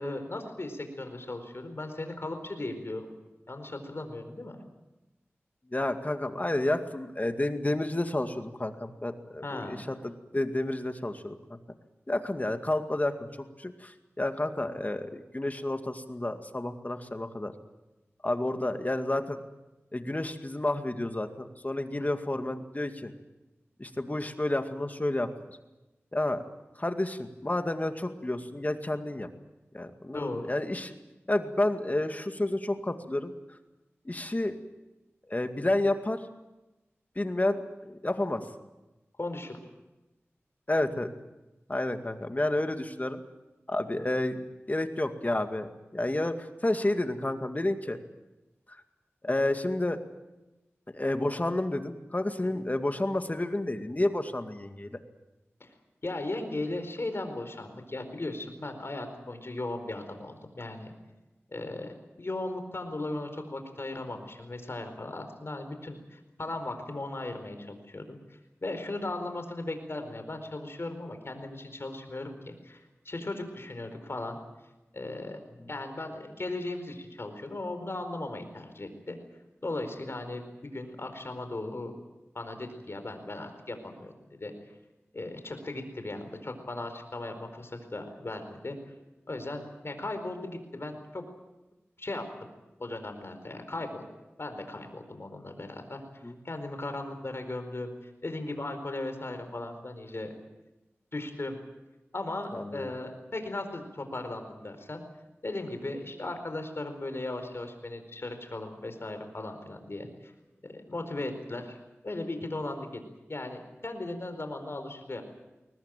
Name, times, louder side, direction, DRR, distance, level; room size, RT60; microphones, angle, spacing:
voice 1, 0.0-3.1 3.5-4.6 9.4-9.8 22.0-22.2 30.1-30.4 39.2-39.6 55.6-55.7 56.0-60.9 61.5-68.2 68.6-74.4 74.9-75.4 75.7-79.2 79.6-81.9 82.3-84.1 84.4-84.5 85.1-88.8 89.3-91.2 92.0-92.2 92.8-94.1 94.4-96.0 96.4-100.3 101.1-101.6 102.1-105.0 105.4-110.3 110.7-111.8 112.0-113.0 113.3-115.2, left 2 dB, 60° left, 7 dB, 4.5 m, -37 dB
voice 2, 5.7-11.6 12.1-13.3 13.6-17.5 18.2-19.4 19.9-23.1 23.8-25.3 26.1-26.4 26.8-29.3 29.7-31.0 31.3-33.3 34.1-34.5 35.3-36.2 37.2-38.5 40.7-41.1 41.7-43.2 43.7-44.4 44.7-48.0 49.2-50.0 50.9-54.9 96.2-96.4 102.5-102.9, left 1 dB, 35° left, 7 dB, 2.2 m, -30 dB
22.0 x 19.0 x 9.1 m, 1.0 s
wide cardioid pair, 45°, 5 cm